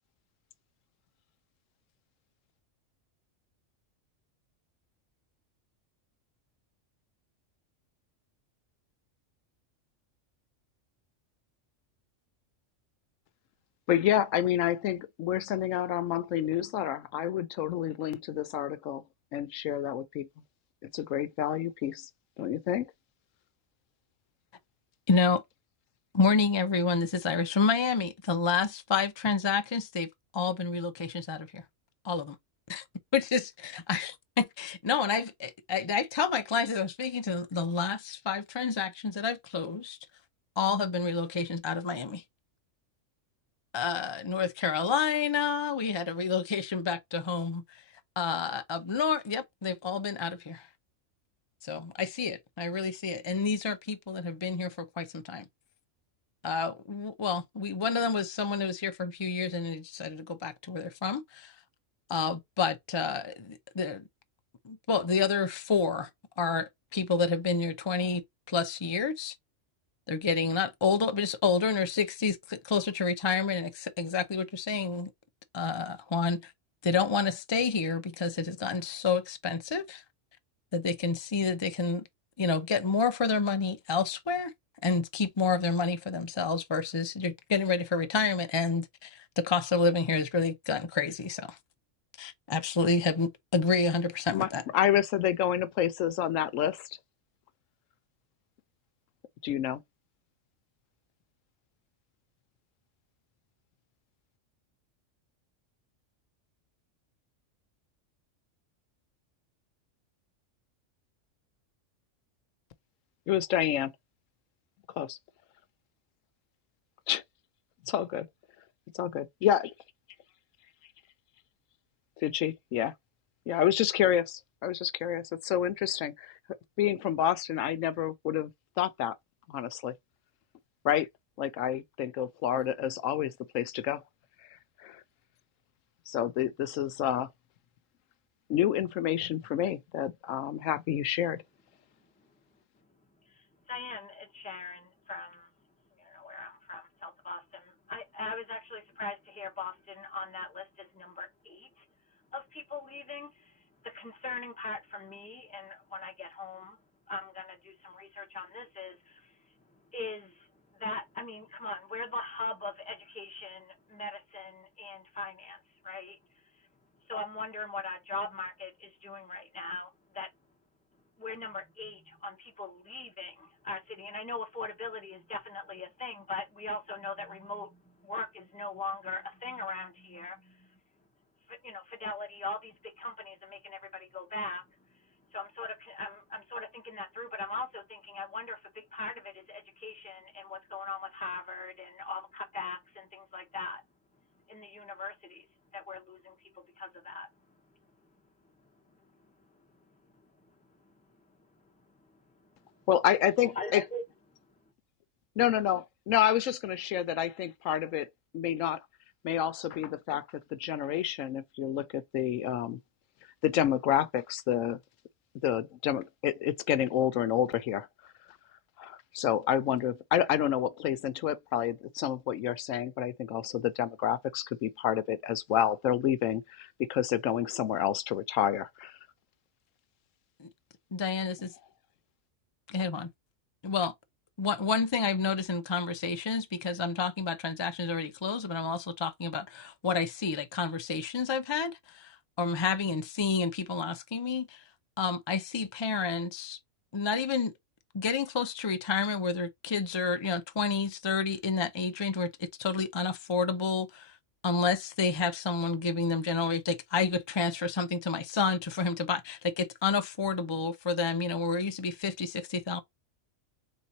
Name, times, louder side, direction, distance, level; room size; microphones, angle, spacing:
voice 1, 13.9-19.0 19.3-20.3 20.8-22.1 22.4-22.9 94.3-96.9 99.4-99.8 113.3-113.9 115.0-115.2 117.1-117.2 117.9-118.3 118.9-119.6 122.2-122.9 123.5-126.4 126.8-128.5 128.8-129.1 129.5-129.9 130.8-131.1 131.4-134.0 134.8-135.0 136.1-137.3 138.5-141.4 202.9-203.8 205.4-208.1 208.3-208.8 209.2-210.3 210.5-212.8 213.4-214.8 215.4-217.9 218.8-228.9, left 11 dB, 80° left, 0.9 m, -29 dB
voice 2, 25.1-25.4 26.1-30.1 30.3-31.6 32.0-32.4 32.7-32.8 33.1-40.0 40.6-42.2 43.7-47.6 48.2-50.7 51.6-55.4 56.4-61.5 62.1-64.0 64.6-66.1 66.4-69.3 70.1-75.1 75.5-76.5 76.8-80.0 80.7-82.0 82.4-84.5 84.8-91.6 92.2-94.6 230.9-231.5 232.7-233.1 233.6-233.9 234.4-244.6 245.0-246.6 246.9-247.5 247.9-254.1 254.4-262.8, left 5 dB, 45° left, 0.3 m, -29 dB
voice 3, 143.4-145.5 146.0-151.9 152.3-156.8 157.1-159.3 159.9-160.5 160.7-166.2 167.1-170.3 171.2-180.7 181.5-184.6 185.3-193.8 194.5-195.5 195.7-196.3 196.8-197.3 203.4-204.0, left 3 dB, 10° left, 0.6 m, -40 dB
4.1 x 3.6 x 2.7 m
omnidirectional pair, 1.3 m